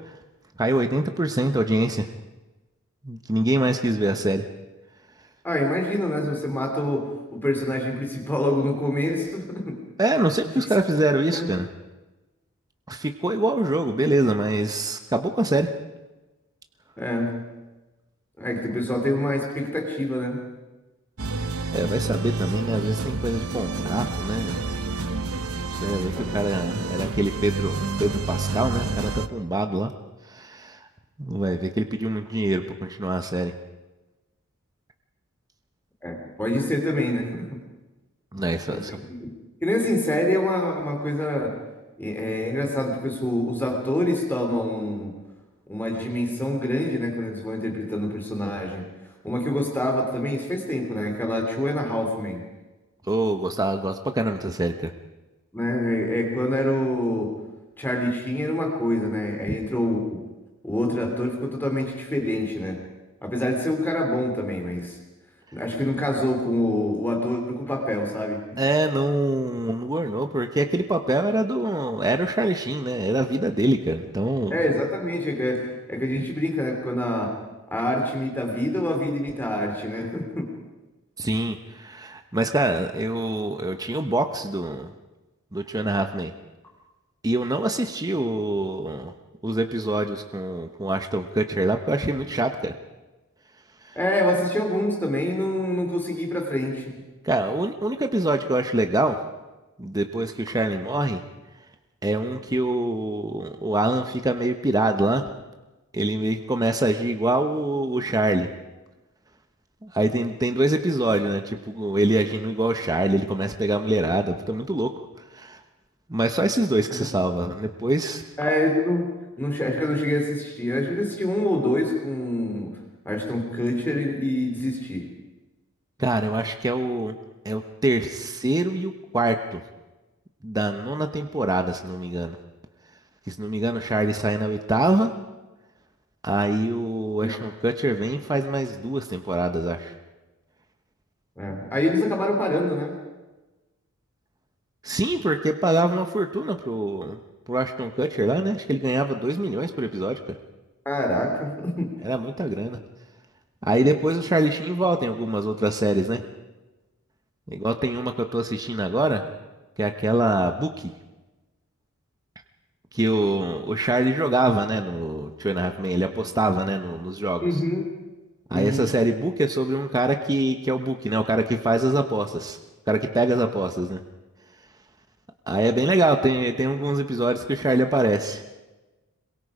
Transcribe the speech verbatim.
Caiu oitenta por cento a audiência. Que ninguém mais quis ver a série. Ah, imagina, né? Se você mata o, o personagem principal logo no começo. É, não sei porque os caras fizeram isso, cara. Ficou igual o jogo, beleza, mas acabou com a série. É. É que o pessoal teve uma expectativa, né? É, vai saber também, né? Às vezes tem coisa de contrato, né? Você vai ver que o cara era aquele Pedro, Pedro Pascal, né? O cara tá tombado lá. Vai ver que ele pediu muito dinheiro pra continuar a série. É, pode ser também, né? Não é isso. Que nem assim, série é uma, uma coisa é, é engraçada, porque os atores tomam uma dimensão grande, né? Quando eles vão interpretando o personagem. Uma que eu gostava também, isso faz tempo, né? Aquela Two and a Half Men. Oh, gostava, gosto pra caramba dessa série, cara. Né? É, é, quando era o Charlie Sheen era uma coisa, né? Aí entrou o, o outro ator ficou totalmente diferente, né? Apesar de ser um cara bom também, mas acho que não casou com o, o ator com o papel, sabe? É, não, não ornou, porque aquele papel era do. Era o Charlie Sheen, né? Era a vida dele, cara. Então. É, exatamente. É que, é que a gente brinca, né? Quando a, a arte imita a vida ou a vida imita a arte, né? Sim. Mas, cara, eu, eu tinha o box do, do Two and a Half Men. E eu não assisti o, os episódios com, com o Ashton Kutcher lá, porque eu achei muito chato, cara. É, eu assisti alguns também e não, não consegui ir pra frente. Cara, o único episódio que eu acho legal, depois que o Charlie morre, é um que o, o Alan fica meio pirado lá. Ele meio que começa a agir igual o, o Charlie. Aí tem, tem dois episódios, né? Tipo, ele agindo igual o Charlie, ele começa a pegar a mulherada, fica muito louco. Mas só esses dois que você salva. Depois. É, eu não, não, acho que eu não cheguei a assistir. Eu acho que eu assisti um ou dois com Ashton Kutcher e, e desisti. Cara, eu acho que é o, é o terceiro e o quarto da nona temporada, se não me engano. Que, se não me engano, o Charlie sai na oitava. Aí o Ashton Kutcher vem e faz mais duas temporadas, acho. É. Aí eles acabaram parando, né? Sim, porque pagava uma fortuna pro, pro Ashton Kutcher lá, né? Acho que ele ganhava dois milhões por episódio, cara. Caraca. Era muita grana. Aí depois o Charlie Sheen volta em algumas outras séries, né? Igual tem uma que eu tô assistindo agora, que é aquela Book. Que o, o Charlie jogava, né, no Two and a Half Men, ele apostava, né, no, nos jogos. Uhum. Aí essa série Book é sobre um cara que, que é o Book, né, o cara que faz as apostas, o cara que pega as apostas, né. Aí é bem legal, tem, tem alguns episódios que o Charlie aparece.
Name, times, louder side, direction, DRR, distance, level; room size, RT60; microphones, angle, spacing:
voice 1, 0.6-2.1 3.0-4.4 10.0-11.7 12.9-15.7 21.7-24.6 25.7-29.9 30.3-30.8 31.2-33.5 38.3-39.0 53.1-54.9 68.6-74.6 81.2-84.9 85.5-86.3 87.2-89.1 89.4-92.7 93.8-94.0 97.2-99.2 99.8-101.2 102.0-105.2 105.9-108.5 109.8-114.9 115.3-115.6 116.1-118.2 126.0-127.2 127.4-129.6 130.4-132.4 133.3-135.1 136.2-139.9 144.8-147.2 147.5-150.2 152.0-152.8 153.6-156.2 157.5-159.3 159.8-160.9 162.9-167.6 168.5-172.6 172.9-174.0 175.5-178.4, right 1 dB, 15° right, 6 dB, 1.0 m, -24 dB
voice 2, 5.4-9.8 11.3-11.5 17.0-17.4 18.4-20.5 26.1-26.3 36.0-37.5 38.7-38.8 39.1-39.3 39.6-41.6 42.0-45.2 45.7-48.9 49.2-52.5 55.5-57.3 57.8-60.2 60.6-62.8 63.2-65.0 65.5-68.6 74.5-77.4 77.7-80.5 93.9-96.9 118.4-122.8 123.0-125.1 137.2-137.4 141.4-143.0 150.8-151.9 167.4-167.8 168.5-168.9, left 1 dB, 10° left, 2 dB, 3.1 m, -26 dB
sound 1, 21.2-29.3, right 3 dB, 80° right, 1.0 m, -29 dB
26.0 x 22.5 x 5.0 m, 1.1 s
head